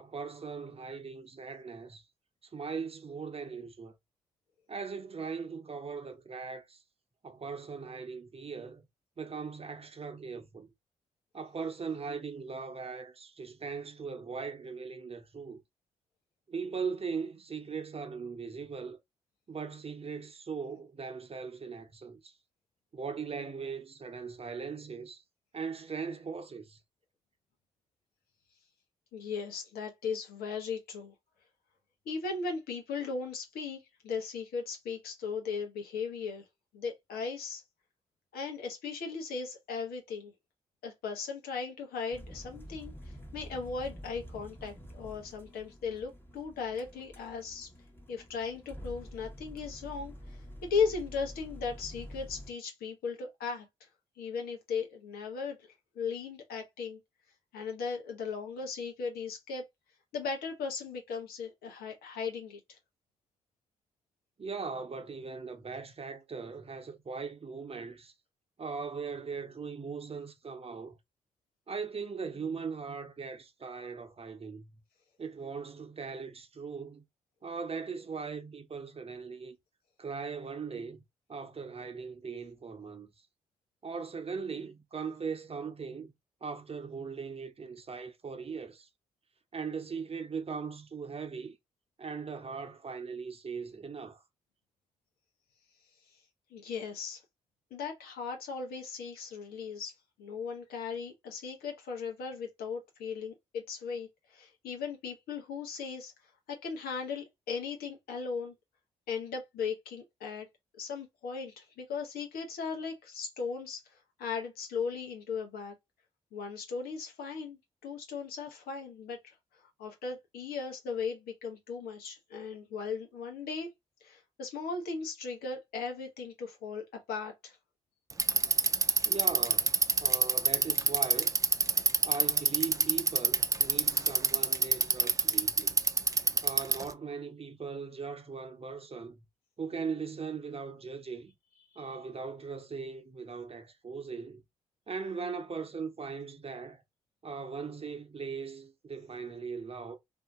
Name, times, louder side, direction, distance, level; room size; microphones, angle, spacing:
voice 1, 0.0-2.0 2.5-3.9 4.7-6.8 7.2-8.8 9.2-10.7 11.3-15.6 16.5-19.0 19.5-22.4 22.9-25.2 25.5-26.8 64.4-68.1 68.6-71.0 71.7-74.7 75.2-77.0 77.4-79.6 80.0-81.0 81.3-83.1 83.8-86.1 86.4-88.9 89.5-91.6 92.0-94.2 129.0-129.7 130.0-131.3 132.0-135.8 136.4-139.2 139.6-141.3 141.8-144.4 144.9-146.8 147.2-150.0, right 5 dB, 35° right, 0.9 m, -39 dB
voice 2, 29.1-31.1 32.0-36.4 36.7-37.6 38.3-40.3 40.8-47.7 48.1-50.1 50.7-53.7 54.2-57.0 57.5-59.6 60.1-62.6 96.5-97.2 97.7-99.9 100.2-106.1 106.5-108.5 109.1-110.5 110.8-113.8 114.2-115.7 116.3-119.3 119.8-123.7 124.0-127.6 131.7-131.8, left 5 dB, 70° left, 1.0 m, -37 dB
sound 1, 42.1-52.5, equal, 15° left, 1.2 m, -48 dB
Bicycle, 128.1-136.9, right 4 dB, 20° right, 0.4 m, -25 dB
2.7 x 2.7 x 3.6 m
hypercardioid pair, 40°, 16 cm